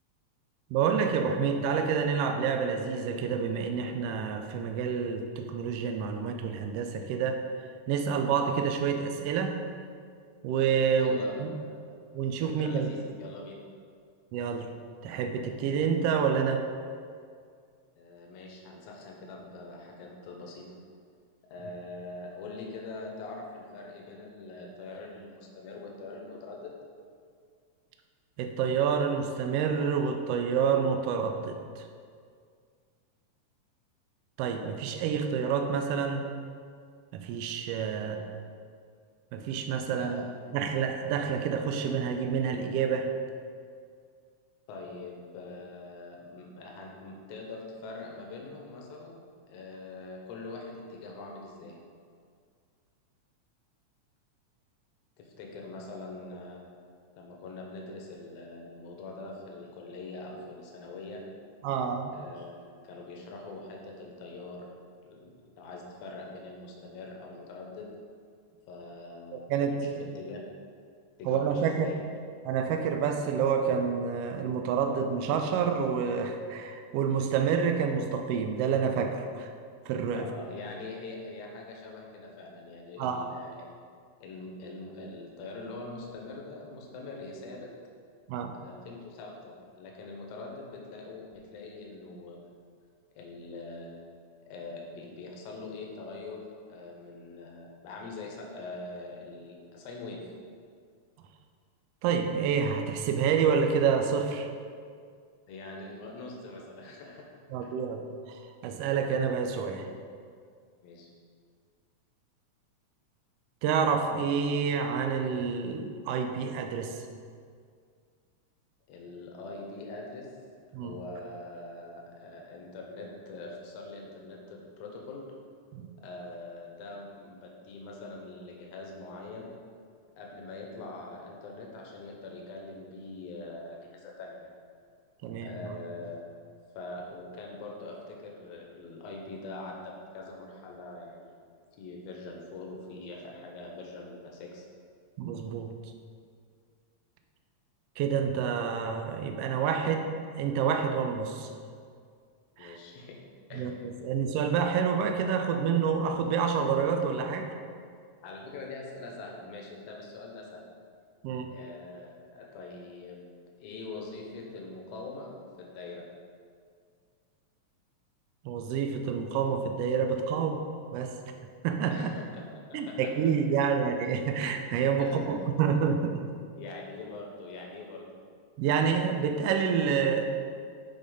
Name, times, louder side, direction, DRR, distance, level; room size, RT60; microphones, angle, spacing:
voice 1, 0.7-7.4 7.9-9.6 10.4-11.5 12.1-12.9 14.3-14.7 15.0-16.6 28.4-31.8 34.4-36.2 37.1-38.2 39.3-40.2 40.5-43.1 61.6-62.2 69.3-70.0 71.2-71.9 72.4-79.5 79.9-80.3 83.0-83.3 88.3-88.5 102.0-104.5 107.5-109.9 113.6-117.0 120.7-121.0 125.7-125.9 135.2-135.7 145.2-145.7 148.0-151.5 152.6-152.8 153.5-153.7 154.0-157.5 161.2-161.5 168.4-170.6 170.9-171.1 171.6-172.1 172.7-176.1 178.6-180.2, right 6 dB, 85° right, 5 dB, 1.3 m, -28 dB
voice 2, 11.0-11.8 12.6-13.6 18.0-20.7 21.5-26.7 38.0-38.2 39.9-40.2 44.7-49.2 49.5-51.8 55.2-56.6 57.2-61.2 62.1-64.7 65.1-67.9 68.7-70.4 71.2-71.9 80.1-83.8 84.2-87.7 88.6-92.4 93.2-94.0 94.4-96.4 96.7-100.2 105.5-107.3 107.6-107.7 110.8-111.1 118.9-120.3 120.8-125.2 126.0-129.5 130.2-134.5 135.4-136.2 136.8-144.7 152.6-153.2 153.5-153.8 158.2-160.6 161.5-163.2 163.6-166.1 171.9-173.6 175.0-175.2 176.6-178.1, left 3 dB, 70° left, -1 dB, 1.9 m, -43 dB
6.9 x 4.0 x 4.9 m, 2.1 s
omnidirectional pair, 3.4 m